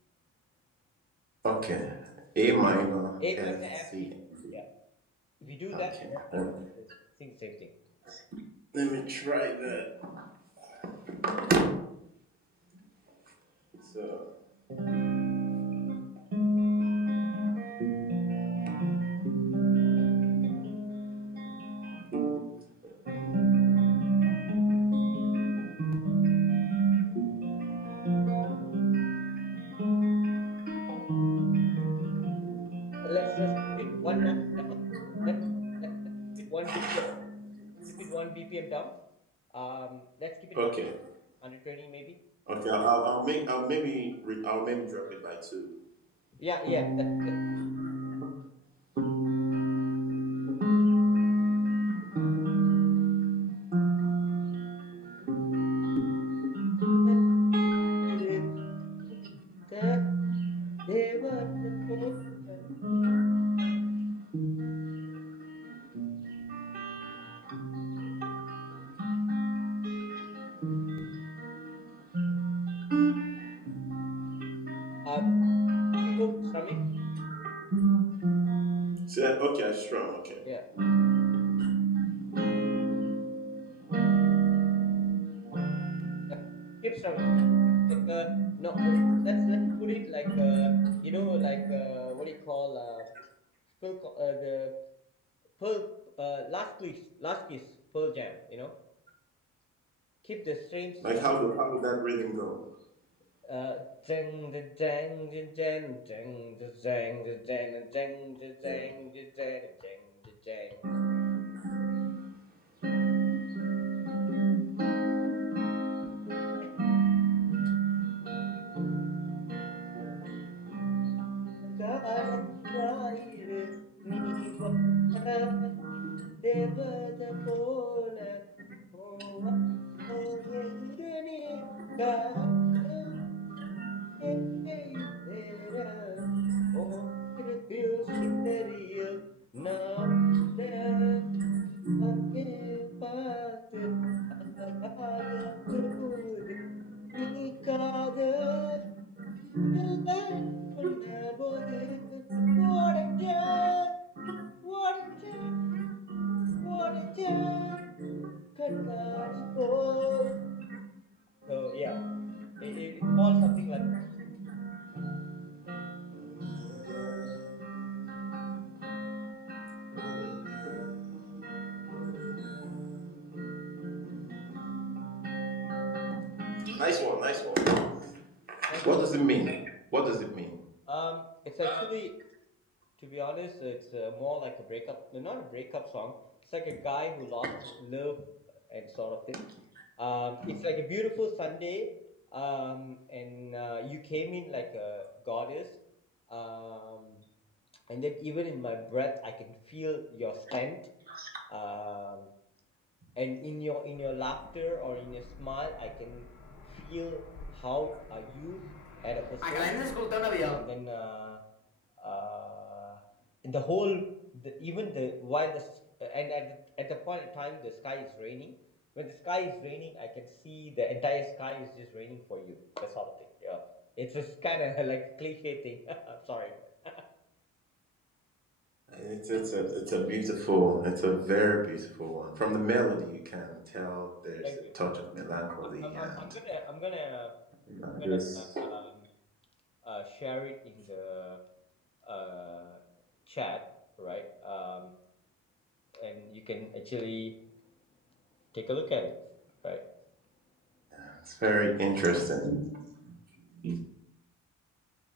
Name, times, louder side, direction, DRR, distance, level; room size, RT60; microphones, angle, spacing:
voice 1, 1.4-3.5 3.9-4.0 4.4-4.5 5.7-5.8 6.3-6.5 8.0-8.4 8.7-10.2 10.6-11.7 13.8-14.3 14.7-16.0 16.3-22.6 22.8-38.1 40.5-40.9 42.5-45.7 46.7-48.3 49.0-60.8 61.1-80.4 80.7-92.1 101.0-102.6 108.6-108.8 110.8-112.3 112.8-127.5 129.1-130.9 131.4-137.5 137.8-139.2 139.5-143.0 143.7-147.3 147.6-147.9 148.4-148.8 149.2-153.7 154.2-154.5 155.3-158.3 158.7-160.8 161.4-161.6 161.8-178.2 178.5-179.6 179.9-180.6 181.6-181.9 190.4-190.6 201.1-201.3 228.9-234.4 234.7-236.2 237.7-238.7 250.9-252.4, right 3 dB, 30° right, 2 dB, 1.1 m, -30 dB
voice 2, 3.2-3.8 4.5-4.6 5.4-6.2 7.2-7.7 33.0-33.5 34.0-34.3 36.5-37.0 37.9-38.9 39.5-40.6 41.4-42.1 46.4-46.8 57.1-57.2 58.1-58.4 59.3-60.0 60.9-61.4 61.9-62.1 62.5-62.6 75.0-75.2 76.2-76.3 76.5-76.8 80.4-80.6 86.8-87.2 88.1-88.3 88.6-88.9 89.3-90.7 91.0-93.0 93.8-94.7 95.6-95.8 96.2-97.6 97.9-98.7 100.2-101.3 103.4-110.8 121.8-122.4 122.7-123.7 124.0-124.7 125.2-125.5 126.4-128.4 128.9-129.5 130.1-131.6 132.0-132.5 132.9-133.1 134.2-134.3 134.6-136.2 136.7-137.0 137.4-138.1 138.4-139.2 139.5-140.1 140.6-141.2 142.0-143.9 144.6-146.5 147.1-148.8 149.7-150.4 150.8-152.2 152.6-153.9 154.6-155.5 156.6-157.8 158.6-160.3 161.5-162.0 162.6-163.3 163.7-163.8 178.7-178.8 180.9-181.2 181.5-182.1 183.0-186.1 186.5-187.5 187.8-188.1 188.7-189.4 190.0-191.9 192.3-195.7 196.3-197.2 197.9-200.8 201.5-202.3 203.2-206.2 206.7-207.2 207.5-208.7 209.0-209.7 210.5-211.4 212.0-213.0 213.4-214.0 214.3-215.7 216.0-218.5 219.0-223.1 223.4-223.6 224.0-226.5 226.8-226.9 234.4-234.7 235.8-237.3 238.0-238.1 238.3-238.4 238.7-238.9 239.8-241.4 242.0-242.8 243.3-243.6 244.0-244.9 245.9-247.3 248.5-249.1 249.6-249.8, left 2 dB, 20° left, 4 dB, 0.4 m, -35 dB
Fixed-wing aircraft airplane, 204.1-210.6, left 5 dB, 85° left, 0.7 m, -37 dB
voice 3, 252.1-252.6 253.0-253.1 253.6-253.8, right 4 dB, 65° right, 1 dB, 1.0 m, -35 dB
5.5 x 3.1 x 2.7 m, 0.75 s
cardioid pair, 90°, 30 cm